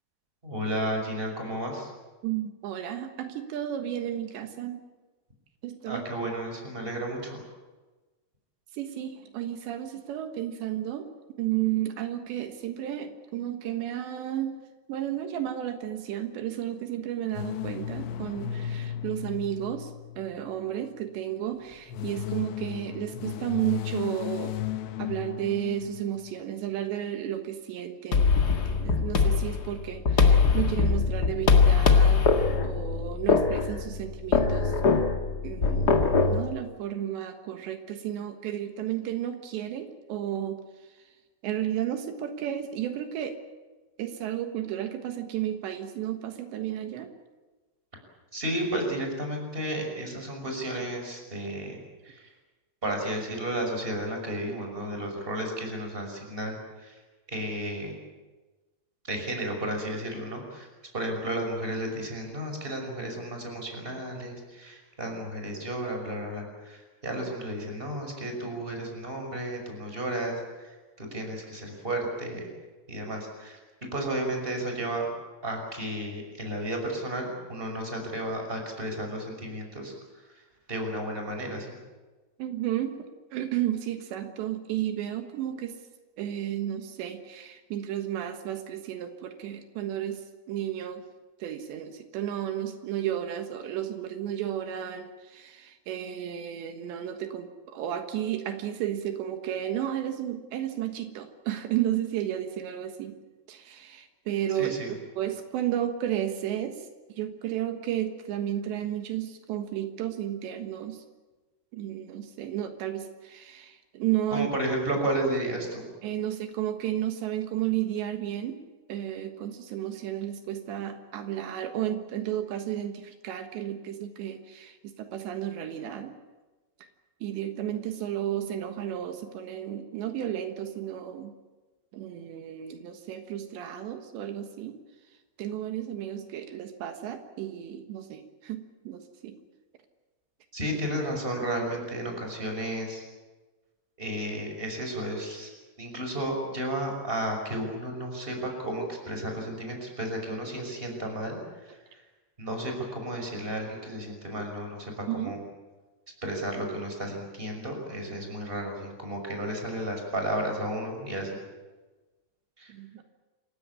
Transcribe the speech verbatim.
Hola Gina, ¿cómo vas? Mm, Hola, aquí todo bien en mi casa. Ah, qué Estoy. bueno eso, me alegra mucho. Sí, sí. Oye, ¿sabes? Estaba pensando mm, algo que siempre como que me ha, bueno, no ha llamado la atención, pero es algo que siempre me he dado cuenta con los amigos, eh, hombres que tengo, y es como que les cuesta mucho hablar de sus emociones, hablar de lo que sienten, ¿me entiendes? No sé si es porque no quieren mostrar debilidad o no expresan sus sentimientos mm, no de la forma correcta, sino que directamente no quieren o en realidad no sé por qué es. Yo creo que es algo cultural que pasa aquí en mi país, ¿no pasa también allá? Sí, pues directamente esas son cuestiones de, por así decirlo, de la sociedad en la que vivimos, ¿no? De los roles que se nos asignan eh, de género, por así decirlo, ¿no? Pues, por ejemplo, a las mujeres les dicen, no, es que las mujeres son más emocionales, las mujeres lloran, bla, bla, bla. Y a los hombres le dicen, no, es que tú eres un hombre, tú no lloras, tú tienes que ser fuerte y demás. Y pues obviamente eso lleva a que en la vida personal uno no se atreva a expresar los sentimientos de una buena manera, ¿sí? Ujú. Sí, exacto. Y veo como que, es, eh, no sé, mientras más vas creciendo, porque cuando eres niño te dicen, ¿no es cierto? No, no, no lloras, o los hombres no lloran, eh, no, no te... com- O aquí, aquí se dice como que, no, eres, un- eres machito. No sé si allá dicen algo así. Pero Sí, sí. después cuando creces, yo creo que también trae muchos conflictos internos. Mm, No sé, no, tal vez no, Como por ejemplo, ¿cuáles dirías tú? eh, no sé, como que no saben cómo lidiar bien eh, con sus emociones, les cuesta hablar o en, en todo caso identificar qué, lo- qué es lo que está pasando en realidad y directamente solo se enojan o se ponen, no violentos, sino, mm, no sé, frustrados o algo así. Tengo varios amigos que les pasa y no sé, no sé si. Sí, tienes razón, realmente en ocasiones eh, es eso, es incluso lleva a que uno no sepa cómo expresar los sentimientos, pese a que uno sí se sienta mal, no sepa cómo decirle a alguien que se siente mal, no, no sepa Ujú. cómo expresar lo que uno está sintiendo, es, es muy raro, ¿sí? Como que no le salen las palabras a uno y así.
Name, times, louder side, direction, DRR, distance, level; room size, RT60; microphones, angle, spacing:
voice 1, 0.4-1.9 5.9-7.4 48.3-51.8 52.0-52.3 52.8-57.0 57.3-57.9 59.0-60.7 60.9-72.4 72.9-73.6 73.9-75.1 75.4-79.9 80.3-80.4 80.7-81.7 104.5-104.9 114.3-115.9 140.5-143.0 144.0-145.5 145.8-152.0 152.4-155.4 156.2-161.4 162.6-162.7, right 1 dB, 10° right, 3 dB, 5.8 m, -33 dB
voice 2, 2.2-4.8 5.6-6.0 8.7-11.1 11.4-14.5 14.9-24.5 25.0-32.3 32.6-34.8 35.4-40.6 41.4-43.4 44.0-47.1 82.4-83.0 83.3-85.8 86.2-91.0 91.4-103.2 103.5-106.9 107.2-111.0 111.7-114.5 116.0-118.6 118.9-126.2 127.2-131.3 131.9-134.8 135.4-139.4 155.1-155.4 162.7-163.0, right 11 dB, 80° right, 7 dB, 3.7 m, -33 dB
sound 1, 17.3-20.7 21.6-26.4, left 11 dB, 80° left, 3.4 m, -35 dB
sound 2, 28.1-36.4, left 4 dB, 50° left, 1.2 m, -22 dB
27.5 x 16.5 x 9.7 m, 1.2 s
omnidirectional pair, 5.0 m